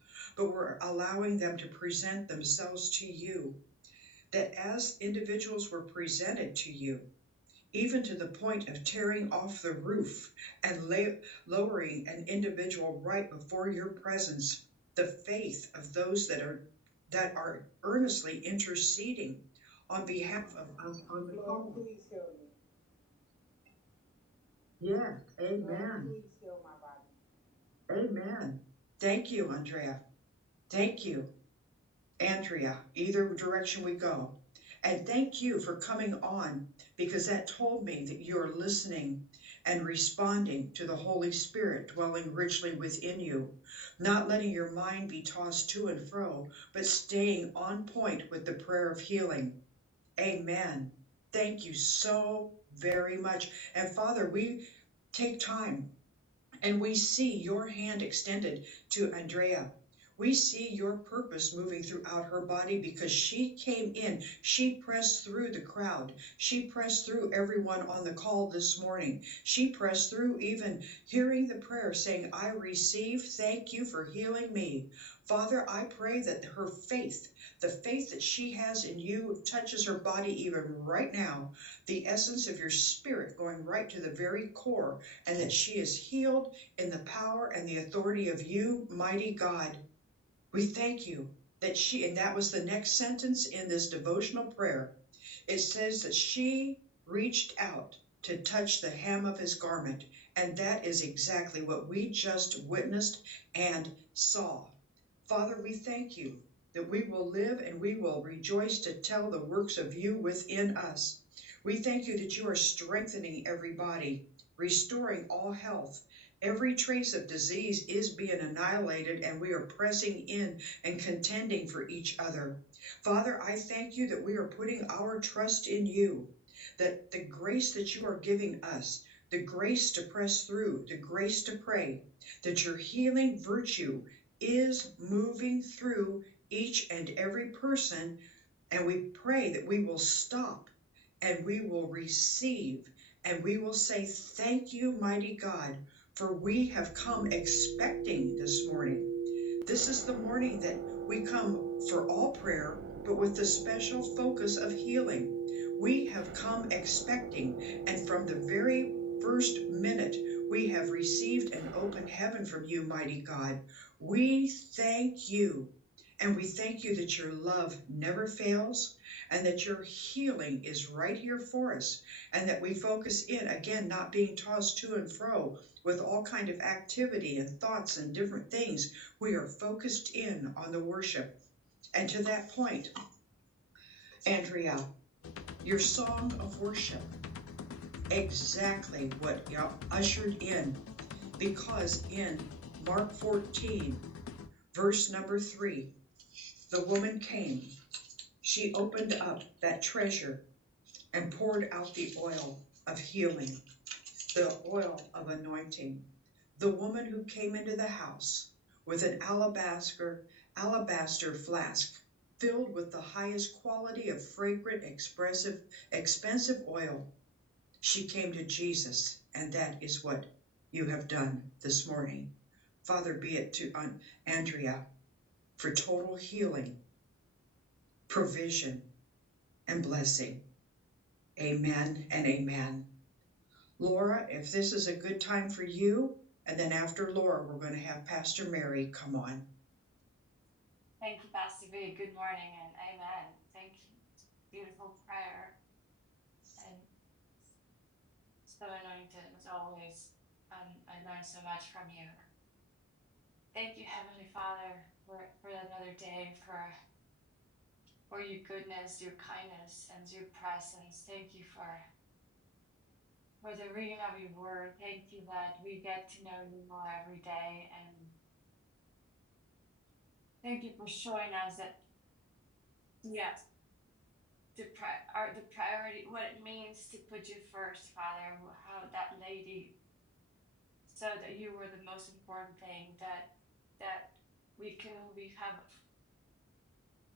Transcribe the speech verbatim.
but we're allowing them to present themselves to you, that as individuals were presented to you, even to the point of tearing off the roof and lay, lowering an individual right before your presence, the faith of those that are that are earnestly interceding on behalf of us on the phone. Please heal me. Yes, amen. Lord, please heal my body. Amen. Thank you, Andrea. Thank you, Andrea, either direction we go. And thank you for coming on, because that told me that you're listening and responding to the Holy Spirit dwelling richly within you, not letting your mind be tossed to and fro, but staying on point with the prayer of healing. Amen. Thank you so very much. And Father, we take time and we see your hand extended to Andrea. We see your purpose moving throughout her body, because she came in. She pressed through the crowd. She pressed through everyone on the call this morning. She pressed through even hearing the prayer saying, I receive. Thank you for healing me. Father, I pray that her faith, the faith that she has in you, touches her body even right now. The essence of your spirit going right to the very core, and that she is healed in the power and the authority of you, mighty God. We thank you that she, and that was the next sentence in this devotional prayer. It says that she reached out to touch the hem of his garment. And that is exactly what we just witnessed and saw. Father, we thank you that we will live and we will rejoice to tell the works of you within us. We thank you that you are strengthening everybody, restoring all health. Every trace of disease is being annihilated, and we are pressing in and contending for each other. Father, I thank you that we are putting our trust in you, that the grace that you are giving us, the grace to press through, the grace to pray, that your healing virtue is moving through each and every person, and we pray that we will stop and we will receive and we will say, thank you, mighty God, for we have come expecting this morning. This is the morning that we come for all prayer, but with the special focus of healing. We have come expecting, and from the very first minute, we have received an open heaven from you, mighty God. We thank you, and we thank you that your love never fails, and that your healing is right here for us, and that we focus in, again, not being tossed to and fro with all kind of activity and thoughts and different things. We are focused in on the worship. And to that point, Andrea, your song of worship, exactly what you ushered in, because in Mark fourteen, verse number three, the woman came, she opened up that treasure and poured out the oil of healing, the oil of anointing. The woman who came into the house with an alabaster, alabaster flask filled with the highest quality of fragrant, expressive, expensive oil. She came to Jesus, and that is what you have done this morning. Father, be it to um, Andrea for total healing, provision, and blessing. Amen and amen. Laura, if this is a good time for you, and then after Laura, we're going to have Pastor Mary come on. Thank you, Pastor B. Good morning and amen. Thank you. Beautiful prayer. And so anointed as always. Um, I learned so much from you. Thank you, Heavenly Father, for, for another day, for, for your goodness, your kindness, and your presence. Thank you for, for the reading of your word. Thank you that we get to know you more every day. And thank you for showing us that, yes, the, pri- or the priority, what it means to put you first, Father, how that lady said that you were the most important thing, that that we can we have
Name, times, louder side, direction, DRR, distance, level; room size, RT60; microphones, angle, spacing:
voice 1, 0.1-3.5 3.9-7.0 7.7-14.6 15.0-16.6 17.1-19.4 19.6-21.7 24.8-26.1 27.9-28.6 29.0-30.0 30.7-31.3 32.2-34.3 34.6-36.6 37.0-49.5 50.2-50.9 51.3-54.8 55.1-55.9 56.6-59.7 60.2-89.8 90.5-91.3 91.6-94.9 95.2-96.7 97.1-97.8 98.2-103.9 104.2-104.6 105.3-106.4 106.7-114.2 114.6-126.3 126.5-136.2 136.5-138.3 138.7-140.6 141.2-145.8 146.2-149.1 149.4-150.8 151.1-152.8 153.0-158.9 159.2-165.7 166.2-175.5 175.8-181.3 181.9-183.0 183.7-184.9 185.6-187.0 188.1-190.8 191.4-192.4 192.8-194.0 194.7-195.9 196.3-198.0 198.4-200.4 201.1-202.6 202.9-203.6 203.9-206.0 206.6-208.4 208.9-211.9 212.4-217.1 217.8-220.2 220.7-222.3 222.9-224.8 225.6-226.7 228.1-228.8 229.7-230.4 231.4-232.9 233.8-236.1 236.5-239.4, right 2 dB, 85° right, 5 dB, 0.8 m, -34 dB
voice 2, 20.3-22.5 25.6-27.2, equal, 10° left, -2 dB, 1.0 m, -48 dB
sound 1, 146.4-162.1, right 7 dB, 55° right, 0.3 m, -38 dB
sound 2, 185.2-194.5, left 4 dB, 75° left, 0.4 m, -44 dB
voice 3, 241.0-244.0 244.5-245.5 246.6-246.8 248.6-250.1 250.5-252.2 253.5-256.8 258.1-261.9 263.4-268.1 270.4-271.7 273.0-273.3 274.6-279.7 281.0-283.2 283.8-284.0 284.6-285.8, equal, 10° right, -2 dB, 0.6 m, -45 dB
4.6 x 2.6 x 2.3 m, 0.40 s
head